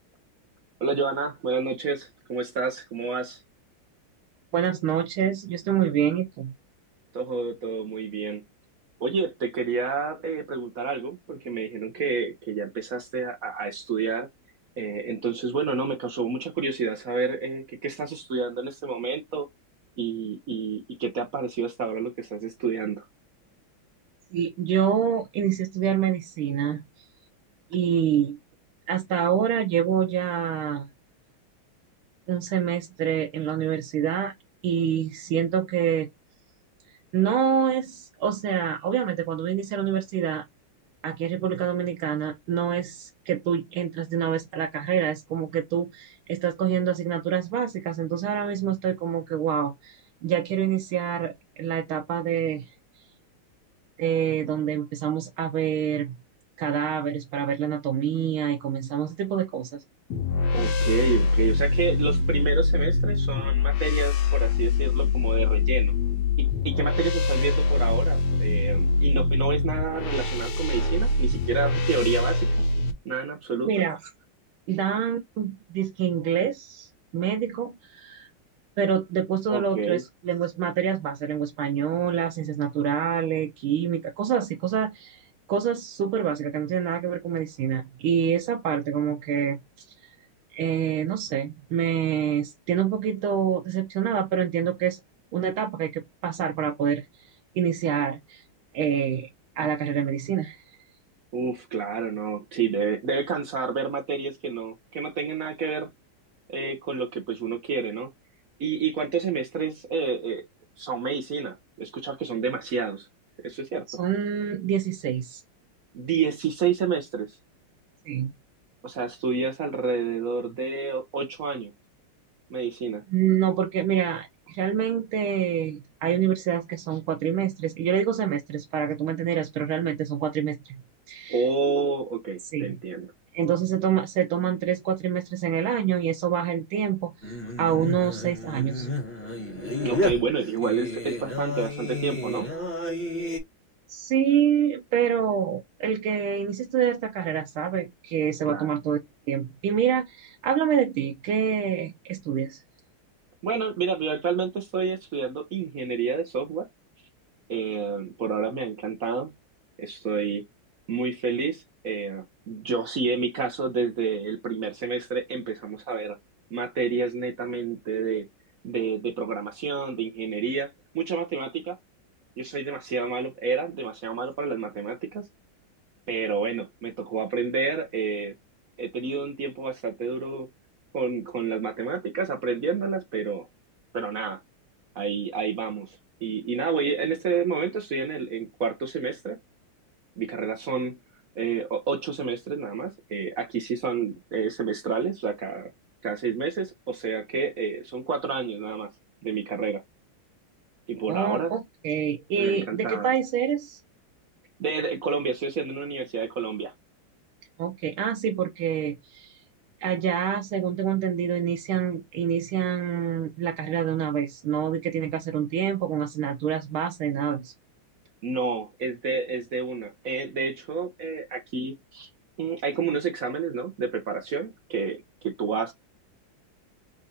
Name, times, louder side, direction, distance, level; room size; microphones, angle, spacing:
voice 1, 0.8-3.4 7.1-8.4 9.0-14.3 14.8-19.5 20.0-23.0 54.4-54.5 60.5-65.9 66.4-72.6 73.0-73.9 79.5-80.0 101.3-105.9 106.5-108.1 108.6-110.5 110.8-113.1 113.4-114.0 115.9-117.4 118.8-121.7 122.5-123.0 131.3-133.1 139.8-142.5 148.5-148.7 153.4-156.7 157.5-159.3 159.8-160.4 160.9-166.2 166.5-168.3 168.6-171.8 172.4-175.2 176.1-178.3 178.8-180.5 180.9-183.5 183.9-184.4 185.0-189.4 190.2-191.0 191.4-195.7 196.0-198.9 199.2-199.8 200.9-201.5 202.4-203.1 204.6-206.7 218.2-222.1 222.4-225.7, right 5 dB, 60° right, 0.9 m, -29 dB
voice 2, 4.5-6.5 24.3-26.8 27.7-28.4 28.9-30.9 32.3-34.3 34.6-36.1 36.9-40.4 41.0-51.3 51.6-52.7 54.0-56.1 56.6-59.8 73.6-74.0 74.7-78.3 78.8-89.6 90.0-90.1 90.5-95.0 95.3-97.0 97.5-98.4 98.7-99.3 99.6-100.6 114.0-115.4 118.1-118.3 123.1-130.6 131.1-131.4 132.5-132.8 133.3-138.9 143.9-149.0 149.3-152.6 201.1-203.8 207.6-209.4 209.8-217.5, right 9 dB, 80° right, 1.5 m, -26 dB
sound 1, 60.1-72.9, left 3 dB, 65° left, 1.2 m, -23 dB
Singing, 137.2-143.4, left 1 dB, 10° left, 1.2 m, -31 dB
3.9 x 2.5 x 4.0 m
omnidirectional pair, 2.3 m